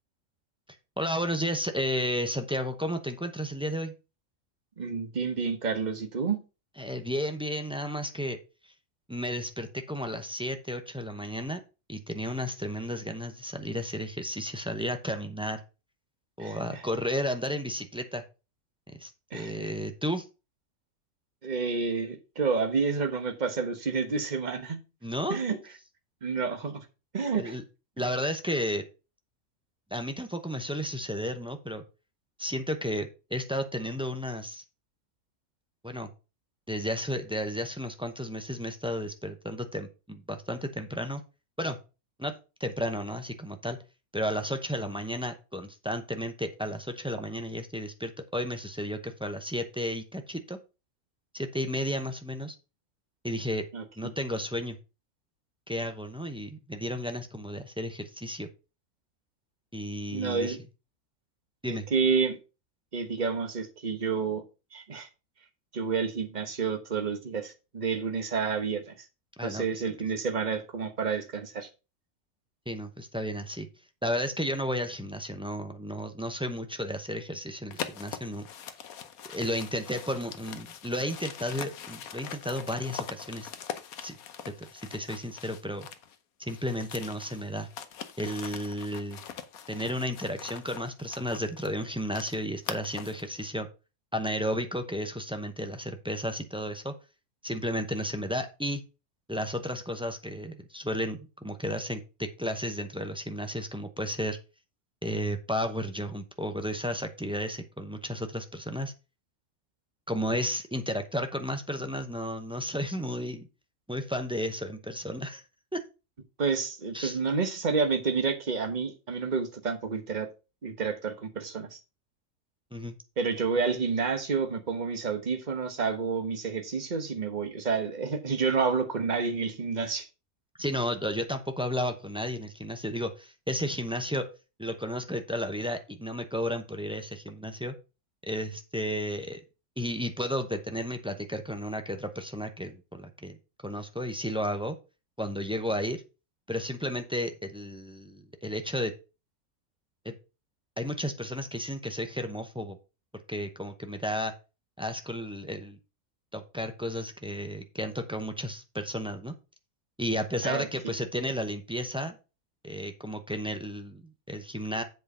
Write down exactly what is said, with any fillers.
Hola, buenos días, eh, Santiago. ¿Cómo te encuentras el día de hoy? Mm, Bien, bien, Carlos. ¿Y tú? Eh, bien, bien, nada más que me desperté como a las siete, ocho de la mañana y tenía unas tremendas ganas de salir a hacer ejercicio, salir a caminar o a correr, a andar en bicicleta. Este, ¿tú? Eh, no, a mí eso no me pasa los fines de semana. ¿No? No. El- la verdad es que a mí tampoco me suele suceder, ¿no? Pero siento que he estado teniendo unas, bueno, desde hace, desde hace unos cuantos meses me he estado despertando tem- bastante temprano. Bueno, no temprano, ¿no? Así como tal, pero a las ocho de la mañana, constantemente, a las ocho de la mañana ya estoy despierto. Hoy me sucedió que fue a las siete y cachito, siete y media más o menos, y dije, Ok. no tengo sueño, ¿qué hago, no? Y me dieron ganas como de hacer ejercicio. Y No, es, dije, es dime, que, eh, digamos, es que yo, yo voy al gimnasio todos los días, de lunes a viernes. ah, no, Entonces, pues el fin de entonces. semana es como para descansar. Sí, no, pues está bien así. La verdad es que yo no voy al gimnasio, no, no, no soy mucho de hacer ejercicio en el gimnasio, no. Eh, Lo intenté por, mu- mm, lo he intentado, lo he intentado varias ocasiones, si te, si te soy sincero, pero simplemente no se me da. El tener una interacción con más personas dentro de un gimnasio y estar haciendo ejercicio anaeróbico, que es justamente el hacer pesas y todo eso, simplemente no se me da. Y las otras cosas que suelen como quedarse de clases dentro de los gimnasios, como puede ser eh, power jump o de esas actividades eh, con muchas otras personas, como es interactuar con más personas, no, no soy muy, muy fan de eso en persona. Pues, eh, pues no necesariamente, mira que a mí, a mí no me gusta tampoco intera- interactuar con personas. Ujú. Pero yo voy al gimnasio, me pongo mis audífonos, hago mis ejercicios y me voy. O sea, yo no hablo con nadie en el gimnasio. Sí, no, no, yo tampoco hablaba con nadie en el gimnasio. Digo, ese gimnasio lo conozco de toda la vida y no me cobran por ir a ese gimnasio. Este, y, y puedo detenerme y platicar con una que otra persona que, por la que conozco y sí lo hago cuando llego a ir, pero simplemente el, el hecho de eh, hay muchas personas que dicen que soy germófobo, porque como que me da asco el, el tocar cosas que, que han tocado muchas personas, ¿no? Y a pesar Ah, de que pues se ok. tiene la limpieza, eh, como que en el, el gimnasio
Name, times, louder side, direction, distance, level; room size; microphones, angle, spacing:
voice 1, 1.0-3.9 6.8-8.4 9.1-11.6 11.9-15.6 16.4-18.2 19.0-20.3 25.0-25.4 27.4-27.6 28.0-28.9 29.9-31.8 32.4-34.6 35.8-36.1 36.7-41.2 41.6-41.8 42.2-42.3 42.6-43.8 44.1-50.6 51.3-52.6 53.2-53.7 54.0-54.8 55.7-58.5 59.7-60.6 61.6-61.9 69.4-69.6 72.7-73.7 74.0-78.5 79.3-83.5 84.0-84.1 84.6-85.9 86.4-87.7 88.2-89.2 89.7-93.7 94.1-96.9 97.4-98.8 99.3-104.4 105.0-108.9 110.1-113.5 113.9-115.4 115.7-115.8 116.9-117.2 122.7-123.0 130.6-134.3 134.6-137.7 138.3-139.4 139.8-143.4 143.6-144.8 145.2-146.0 146.5-148.9 150.0-150.1 150.8-152.8 153.3-154.3 154.8-155.8 156.3-159.3 160.0-162.1 162.6-164.8, equal, 5° right, 0.5 m, -33 dB
voice 2, 4.8-6.4 16.4-16.8 19.3-19.7 21.4-24.8 25.3-25.6 26.2-26.8 27.1-27.6 53.7-54.1 60.1-60.6 61.7-62.4 62.9-64.4 64.7-65.1 65.7-68.9 69.4-71.7 116.4-120.3 120.6-121.8 123.2-130.1 160.4-160.7, right 5 dB, 35° right, 1.2 m, -29 dB
Wallet check, 77.7-86.2 86.5-93.3, left 8 dB, 80° left, 1.3 m, -42 dB
7.8 x 4.7 x 5.5 m
omnidirectional pair, 1.5 m